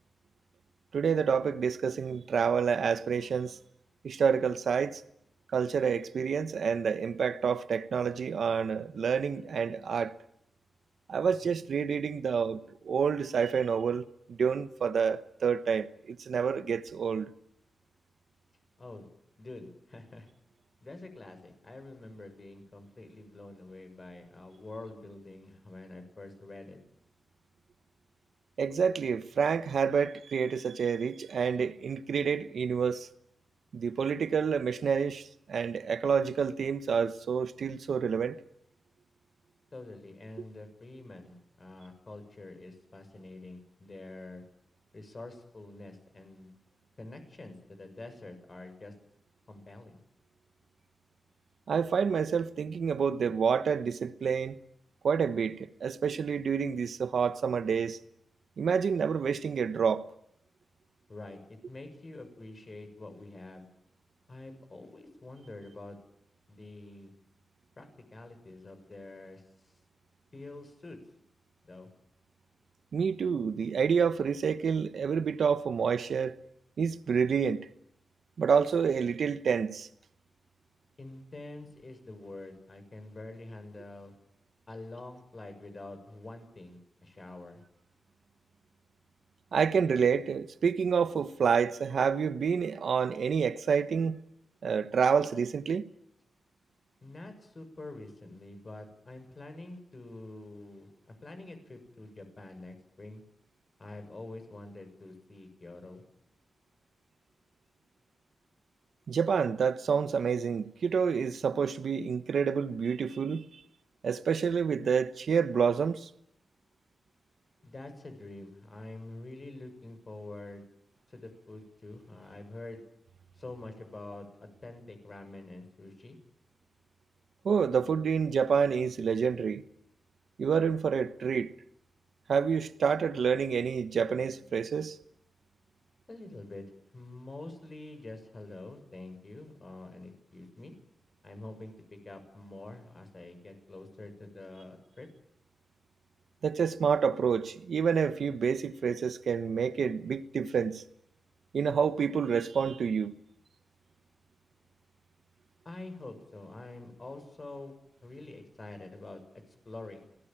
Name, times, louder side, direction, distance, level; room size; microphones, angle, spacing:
voice 1, 0.9-3.5 4.0-5.0 5.5-10.1 11.1-17.3 28.6-33.1 33.7-38.4 51.7-54.6 55.0-58.0 58.6-60.0 72.9-76.4 76.8-77.6 78.4-79.9 89.5-94.2 94.6-95.8 109.1-113.4 114.0-116.1 127.4-129.6 130.4-131.5 132.3-134.9 146.4-150.8 151.5-153.2, right 6 dB, 80° right, 1.1 m, -28 dB
voice 2, 19.4-20.3 20.8-26.8 39.7-44.4 44.9-46.5 47.0-48.9 49.5-50.0 61.1-63.7 64.3-66.0 66.5-67.1 67.8-67.9 68.1-69.4 70.3-71.0 71.6-71.9 81.0-84.1 84.7-87.6 97.0-103.2 103.8-106.0 117.6-120.7 121.1-122.8 123.4-124.3 124.6-126.2 136.1-136.6 136.9-140.7 141.2-145.1 155.6-157.7 158.0-159.2 159.6-160.1, left 2 dB, 40° left, 6.6 m, -46 dB
26.5 x 20.0 x 9.0 m
cardioid pair, 75°, 0 cm